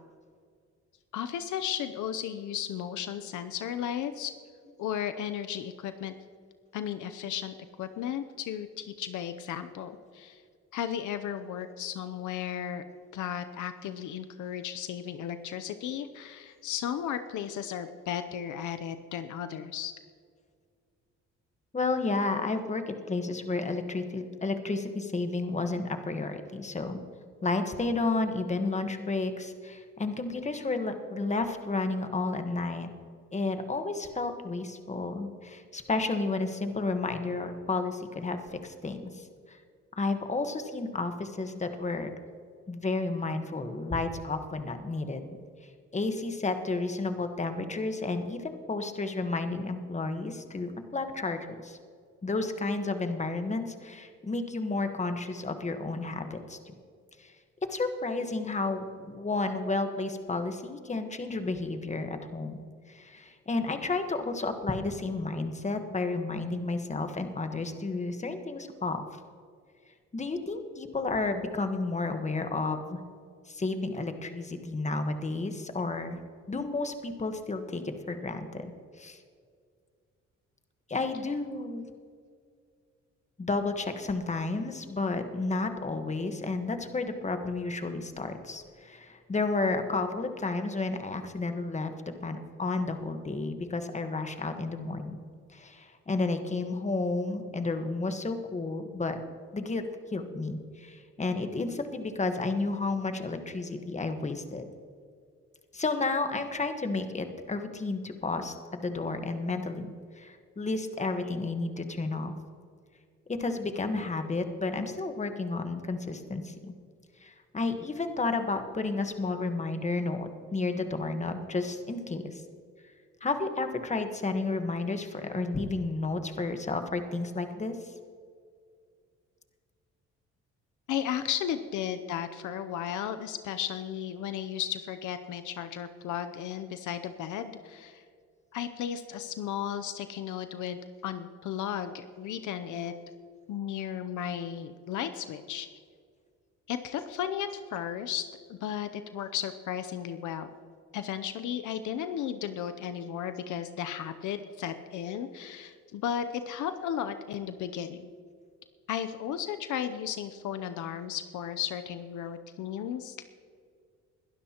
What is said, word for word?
Offices should also use motion sensor lights or energy equipment, I mean, efficient equipment to teach by example. Have you ever worked somewhere that actively encourage saving electricity? Some workplaces are better at it than others. Well, yeah, I've worked at places where electricity electricity saving wasn't a priority. So lights stayed on, even lunch breaks, and computers were le- left running all at night. It always felt wasteful, especially when a simple reminder or policy could have fixed things. I've also seen offices that were very mindful, lights off when not needed, A C set to reasonable temperatures, and even posters reminding employees to unplug chargers. Those kinds of environments make you more conscious of your own habits too. It's surprising how one well placed policy can change your behavior at home. And I try to also apply the same mindset by reminding myself and others to turn things off. Do you think people are becoming more aware of saving electricity nowadays, or do most people still take it for granted? I do double check sometimes, but not always, and that's where the problem usually starts. There were a couple of times when I accidentally left the fan on the whole day because I rushed out in the morning. And then I came home and the room was so cool, but the guilt killed me. And it instantly because I knew how much electricity I wasted. So now I'm trying to make it a routine to pause at the door and mentally list everything I need to turn off. It has become a habit, but I'm still working on consistency. I even thought about putting a small reminder note near the doorknob just in case. Have you ever tried setting reminders for or leaving notes for yourself for things like this? I actually did that for a while, especially when I used to forget my charger plugged in beside the bed. I placed a small sticky note with unplug written it near my light switch. It looked funny at first, but it worked surprisingly well. Eventually, I didn't need the note anymore because the habit set in, but it helped a lot in the beginning. I've also tried using phone alarms for certain routines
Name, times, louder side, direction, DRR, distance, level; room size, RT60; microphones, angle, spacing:
voice 1, 1.1-4.3 4.8-6.1 6.7-10.4 10.7-12.8 13.1-19.9 130.9-138.0 138.5-142.9 143.5-145.7 146.7-150.5 150.9-158.1 158.9-163.2, left 9 dB, 80° left, 9 dB, 0.7 m, -34 dB
voice 2, 21.7-27.0 27.4-32.9 33.3-39.6 40.0-42.1 42.7-45.4 45.9-51.8 52.2-56.7 57.2-57.3 57.7-62.6 62.9-69.0 70.1-73.0 73.5-76.2 76.5-78.7 79.0-79.2 80.9-81.8 83.4-91.9 92.2-95.2 95.5-99.2 99.5-99.8 100.1-104.7 105.7-109.9 110.2-112.3 113.3-116.7 117.2-122.4 123.2-127.9, left 3 dB, 25° left, 7 dB, 1.3 m, -32 dB
21.5 x 12.0 x 2.9 m, 2.1 s
cardioid pair, 90°, 30 cm